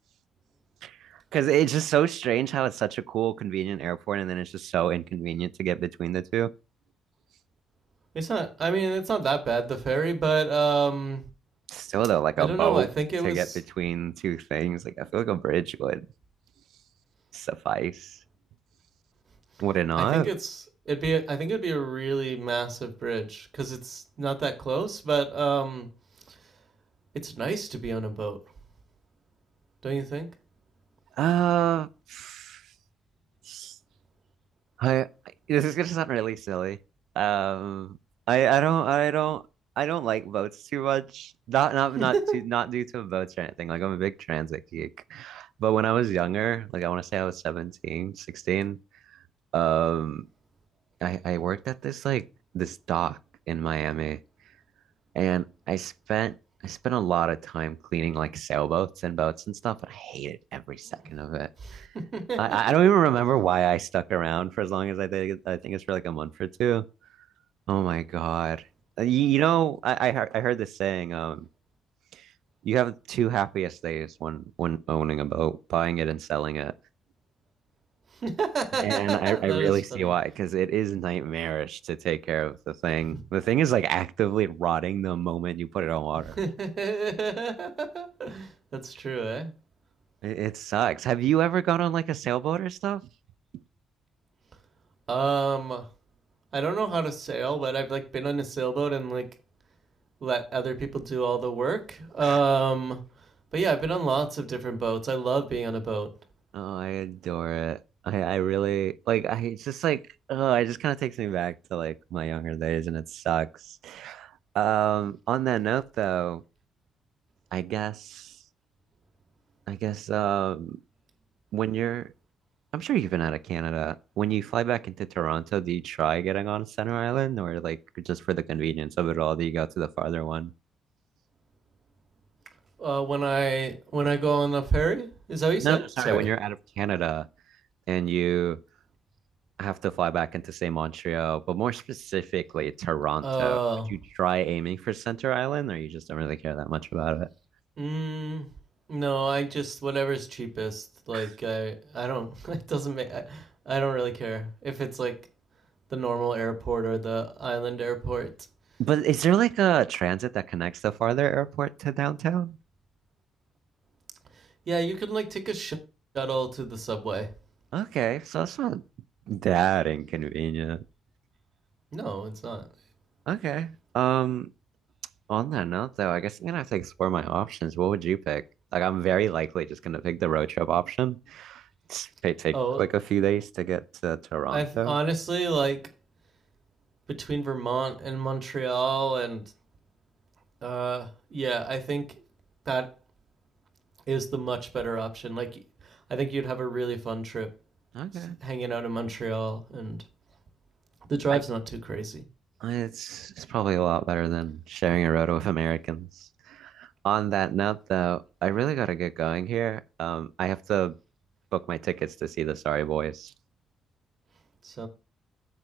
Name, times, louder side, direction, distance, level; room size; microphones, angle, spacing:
voice 1, 1.3-6.5 11.7-12.9 13.2-13.5 13.8-16.1 17.3-18.2 19.6-20.3 31.2-32.6 33.5-33.8 34.8-35.1 35.5-36.8 37.2-38.0 38.3-39.4 39.8-48.8 49.5-50.3 51.0-52.2 52.5-53.2 53.5-54.2 55.1-56.4 56.6-61.9 62.4-66.8 67.7-68.6 69.0-71.4 72.1-72.2 72.6-76.7 78.8-86.3 90.2-93.0 102.2-102.4 106.5-110.0 110.3-116.4 117.5-118.3 119.7-120.8 121.5-122.1 122.7-130.5 135.6-137.3 137.9-138.6 139.6-143.6 143.9-147.3 151.1-151.3 158.8-162.6 167.7-168.8 169.3-170.8 173.3-174.5 175.3-178.4 178.7-181.6 181.9-185.0 197.9-198.4 201.3-201.4 202.6-210.9 211.5-213.3, right 11 dB, 80° right, 0.5 m, -27 dB
voice 2, 8.1-11.2 12.4-13.6 20.0-25.9 27.2-28.4 29.8-30.3 42.0-42.4 61.6-62.6 78.2-80.1 86.4-89.5 95.1-95.9 96.5-99.3 100.2-103.0 103.5-106.1 132.8-136.3 143.2-143.9 147.8-148.5 148.9-155.2 155.9-158.3 164.7-165.8 166.1-167.3 171.9-172.7 182.5-182.8 184.5-185.8 187.1-189.4 190.6-192.1 192.7-192.9 194.1-195.6 196.1-197.5 198.1-200.0 201.1-202.2 214.6-214.9, right 5 dB, 50° right, 2.0 m, -29 dB
10.5 x 7.5 x 3.2 m
cardioid pair, 90°, 0 cm